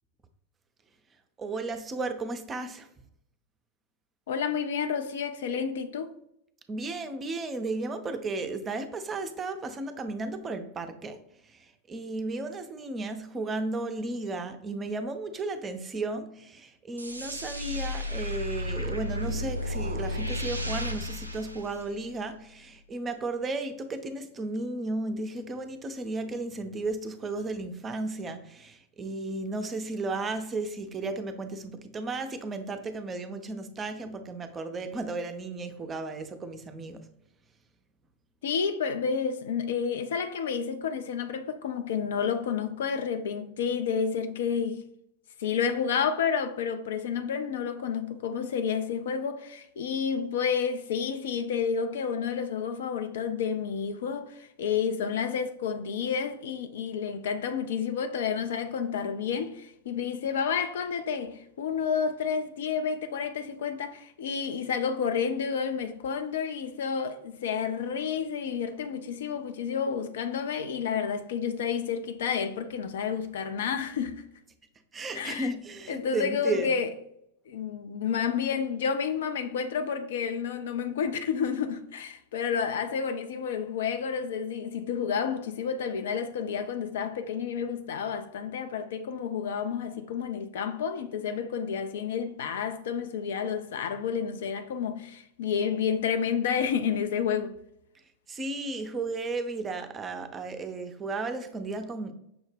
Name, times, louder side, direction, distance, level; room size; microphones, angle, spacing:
voice 1, 1.4-2.9 6.7-11.2 11.4-37.1 74.9-76.8 98.3-102.1, right 2 dB, 20° right, 0.4 m, -34 dB
voice 2, 4.3-6.1 38.4-44.8 45.4-74.3 75.1-75.5 75.9-76.9 77.5-97.6, left 6 dB, 60° left, 0.3 m, -30 dB
sound 1, 17.0-22.3, left 1 dB, 85° right, 0.3 m, -33 dB
5.9 x 2.1 x 3.3 m
figure-of-eight pair, 90°, 0 cm